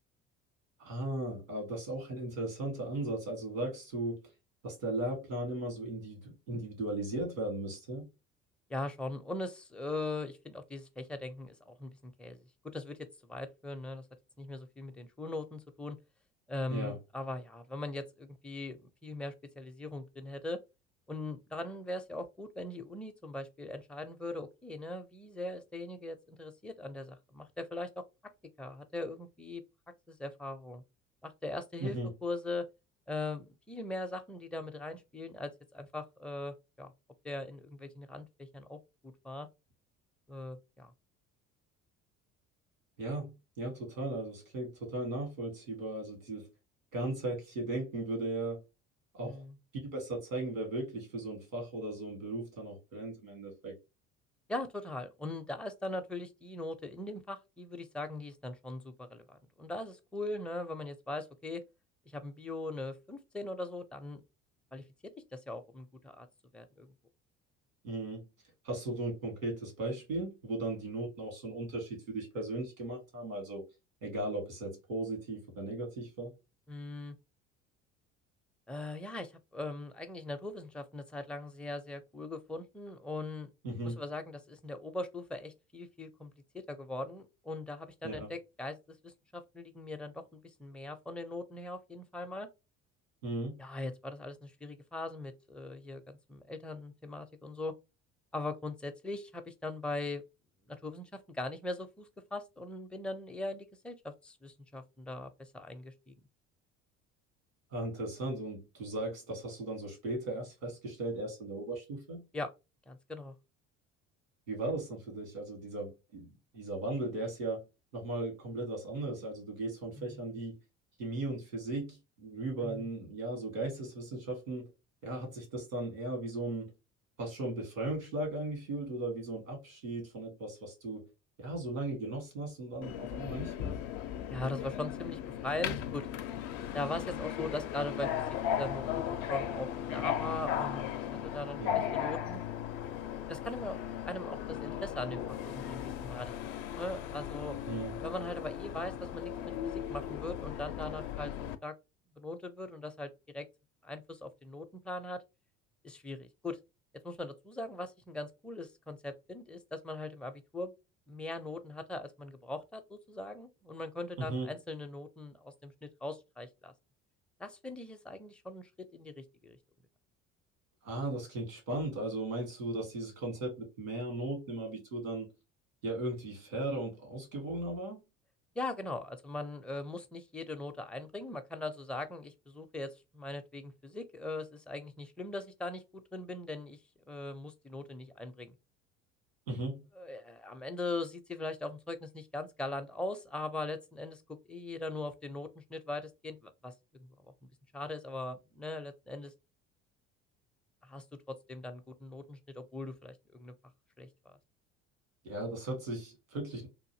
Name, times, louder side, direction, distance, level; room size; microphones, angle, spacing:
voice 1, 0.8-4.2 4.6-8.0 16.7-17.0 31.8-32.1 43.0-46.5 46.9-48.6 49.1-49.4 49.8-53.7 67.8-68.3 68.6-73.6 74.0-76.3 83.6-84.0 88.0-88.3 93.2-93.6 107.7-112.2 114.5-117.7 117.9-120.6 121.0-124.7 125.0-126.7 127.2-131.1 131.4-133.7 141.6-141.9 147.7-148.0 164.2-164.5 170.8-175.3 175.8-178.0 189.5-189.8 205.2-206.7, right 2 dB, 90° right, 1.4 m, -37 dB
voice 2, 8.7-12.4 12.6-14.0 14.4-16.0 16.5-20.6 21.1-28.0 28.6-29.6 30.1-30.8 31.2-32.7 33.1-36.9 37.2-39.5 40.3-40.9 49.2-49.6 54.5-61.6 62.1-64.2 64.7-64.8 65.3-66.3 66.5-66.9 76.7-77.1 78.7-83.5 83.8-88.8 89.0-92.5 93.6-97.7 98.3-100.2 100.7-106.1 112.3-112.5 112.9-113.3 120.0-120.2 122.6-122.9 134.3-136.1 136.7-142.4 143.3-147.6 148.0-151.8 152.2-153.5 153.8-155.2 155.8-156.6 157.0-160.7 161.1-166.7 167.4-169.6 178.6-186.8 187.1-188.5 189.9-197.1 197.7-199.3 200.8-203.5 204.0-204.4, left 2 dB, 5° left, 0.4 m, -40 dB
Subway metro underground, 132.8-151.6, left 10 dB, 60° left, 0.5 m, -37 dB
2.8 x 2.6 x 2.6 m
hypercardioid pair, 65°, 38 cm